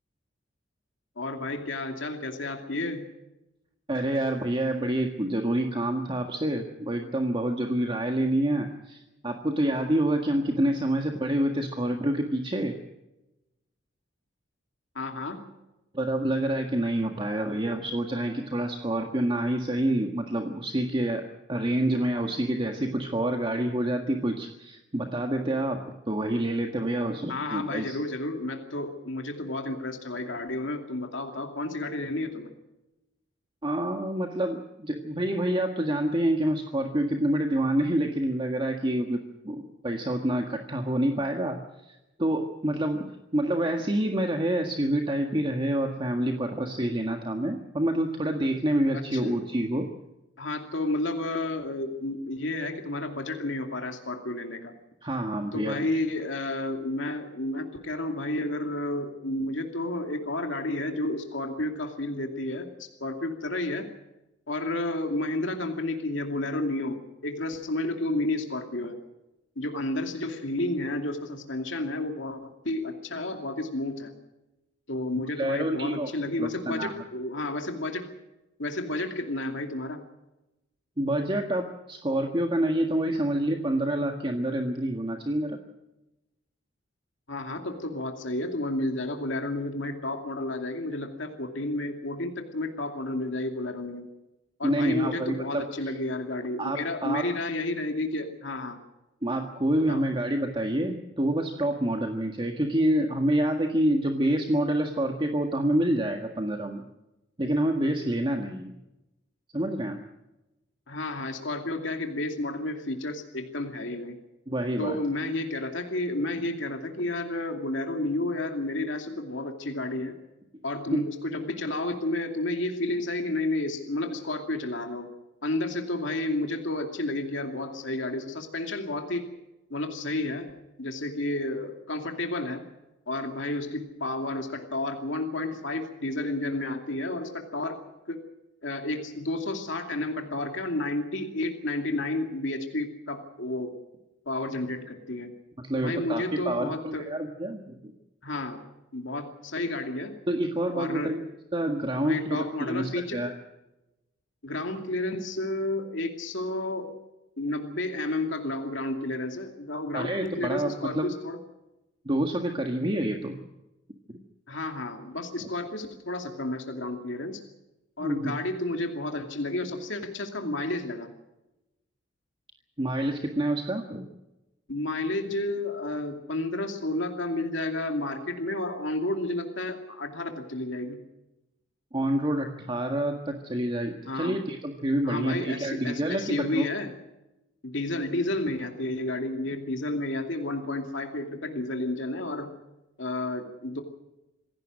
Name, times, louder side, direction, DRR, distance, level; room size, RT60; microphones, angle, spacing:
voice 1, 1.2-3.0 14.9-15.4 27.3-32.5 48.9-49.4 50.4-54.7 55.5-63.9 64.5-69.0 69.6-74.1 74.9-78.1 78.6-80.0 87.3-94.1 94.6-98.8 99.9-100.0 110.9-114.2 114.8-120.2 120.6-125.1 125.4-129.3 129.7-130.5 130.8-132.6 133.1-137.8 138.1-138.2 138.6-143.8 144.3-145.3 145.7-147.1 148.2-148.6 148.9-150.1 150.7-151.1 152.0-153.3 154.4-156.9 157.4-161.4 164.5-167.4 168.0-171.1 174.7-181.0 184.1-184.4 185.0-186.9 187.6-192.5 193.0-193.8, left 2 dB, 70° left, 4 dB, 2.6 m, -31 dB
voice 2, 3.9-12.8 15.9-21.2 21.5-25.8 26.1-28.0 33.6-41.6 41.9-49.9 55.0-55.8 75.4-76.1 76.4-77.0 81.0-85.6 94.6-95.9 96.6-97.2 99.2-106.8 107.4-108.8 109.5-110.0 114.5-115.0 120.9-121.0 145.6-147.9 150.3-151.2 151.5-153.3 159.9-161.1 162.0-163.4 165.4-165.5 168.0-168.3 172.8-174.0 181.9-186.7, right 1 dB, 25° right, 3 dB, 1.7 m, -27 dB
27.0 x 17.0 x 6.4 m, 0.96 s
head